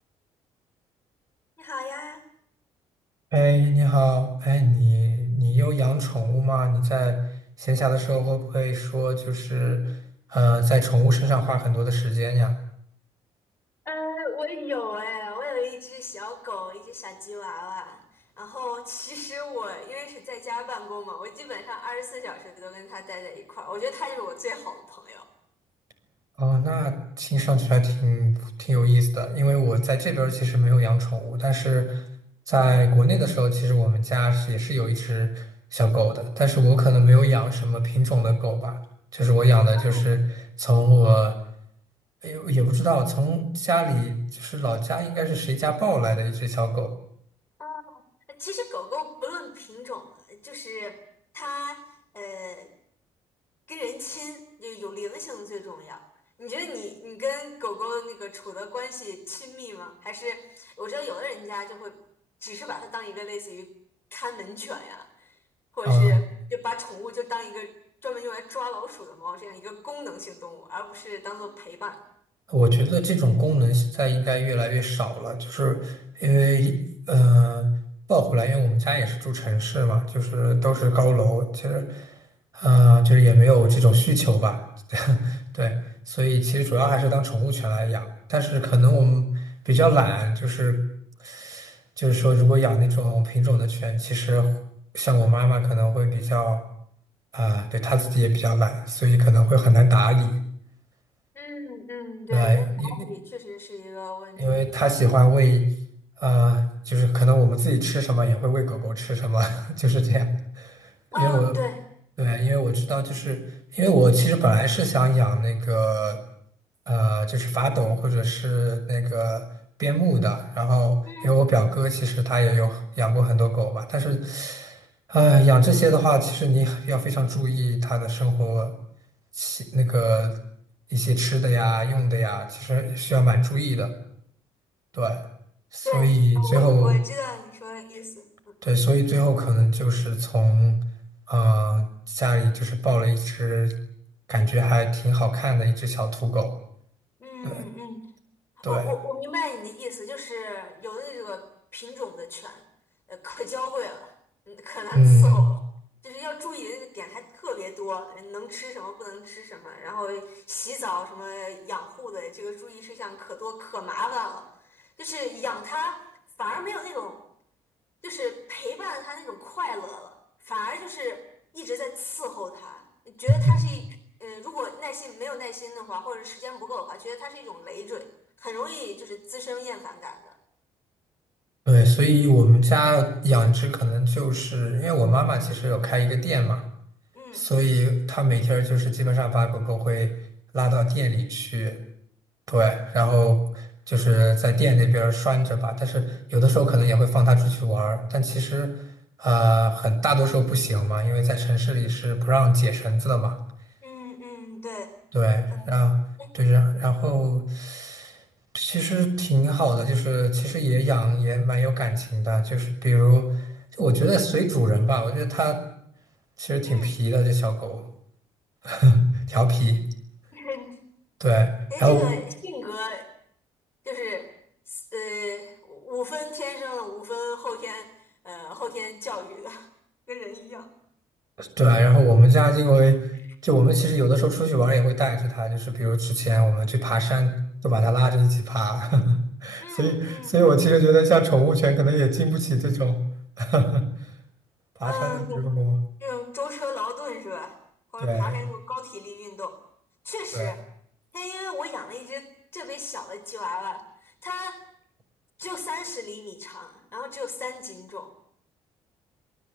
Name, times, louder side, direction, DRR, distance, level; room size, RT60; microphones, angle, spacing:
voice 1, 1.6-2.2 13.9-25.3 39.7-40.1 47.6-47.8 48.3-51.0 51.3-51.8 52.1-52.7 53.7-56.1 56.4-62.0 62.4-63.7 64.1-65.4 65.7-66.2 66.5-67.7 68.0-72.0 80.6-80.8 101.3-104.6 111.1-111.8 121.0-121.3 135.8-138.5 147.2-148.0 148.7-151.5 151.7-152.6 153.1-154.1 154.5-155.6 156.0-166.1 166.4-167.2 168.0-170.2 170.4-171.2 171.5-173.8 174.2-178.1 178.4-180.4 187.1-187.5 203.8-205.0 205.5-205.7 206.2-206.3 216.6-216.9 220.3-220.8 221.7-223.1 223.8-224.3 224.7-229.7 230.1-230.7 239.6-240.3 244.8-245.4 246.0-247.6 247.9-249.6 250.0-250.6 251.1-254.6 255.4-258.1, left 4 dB, 20° left, 7 dB, 4.0 m, -35 dB
voice 2, 3.3-7.2 7.6-10.0 10.3-12.6 26.4-32.1 32.5-38.8 39.1-41.4 42.2-46.9 65.8-66.2 72.5-76.8 77.1-77.7 78.1-82.2 82.5-85.8 86.1-90.8 91.2-94.6 94.9-96.6 97.3-100.4 102.3-103.1 104.4-105.7 106.2-111.6 112.2-116.2 116.9-119.4 119.8-128.7 129.3-130.4 130.9-133.9 134.9-135.2 135.7-136.9 138.6-140.8 141.3-143.7 144.3-146.6 147.4-147.6 148.6-148.8 154.9-155.4 173.4-173.5 181.7-186.6 187.3-190.1 190.5-191.8 192.5-198.9 199.2-203.4 205.1-206.0 206.3-208.2 208.5-215.6 216.4-217.8 218.6-219.8 221.2-221.5 221.8-222.1 231.4-233.2 233.4-243.0 243.4-244.1 244.8-245.8 248.0-248.4 250.3-250.5, right 1 dB, 30° right, 11 dB, 6.4 m, -21 dB
28.0 x 20.0 x 9.1 m, 0.67 s
cardioid pair, 160°, 11 cm